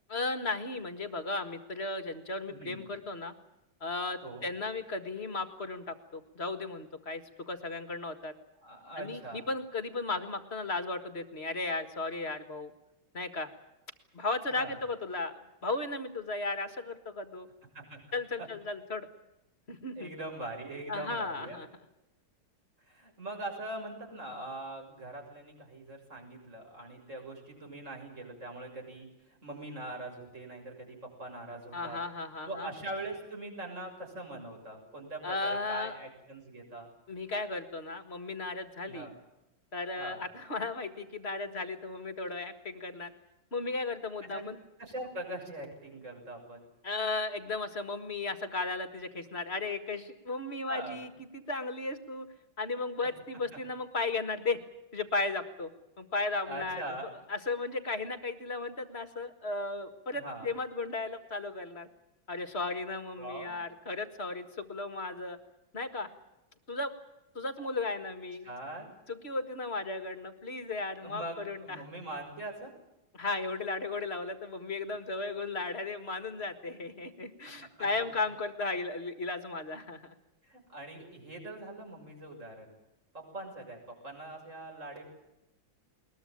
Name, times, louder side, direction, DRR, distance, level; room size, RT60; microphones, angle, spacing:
voice 1, 0.1-3.3 3.8-8.3 9.0-12.7 13.1-13.5 14.1-17.5 18.1-19.1 19.7-20.1 20.9-21.7 31.7-32.7 35.2-35.9 37.1-39.1 39.7-43.1 43.5-44.6 46.8-52.3 52.6-54.6 54.9-55.7 56.0-56.8 57.3-61.9 62.3-65.4 65.7-66.1 66.7-66.9 67.4-68.5 69.1-71.8 73.1-80.1, left 3 dB, 35° left, 9 dB, 1.9 m, -35 dB
voice 2, 2.5-2.8 4.2-4.5 8.6-9.5 14.6-14.8 17.7-18.0 18.4-18.5 19.9-21.6 22.9-32.0 32.5-36.9 38.9-39.1 40.0-40.2 44.2-44.4 44.8-46.6 50.7-51.0 53.5-53.6 56.5-57.1 60.1-60.5 63.2-63.6 68.4-68.9 71.0-72.7 77.8-78.1 80.4-82.7 83.1-85.0, right 1 dB, 40° right, 0 dB, 6.9 m, -42 dB
21.5 x 21.0 x 8.7 m, 0.92 s
omnidirectional pair, 2.0 m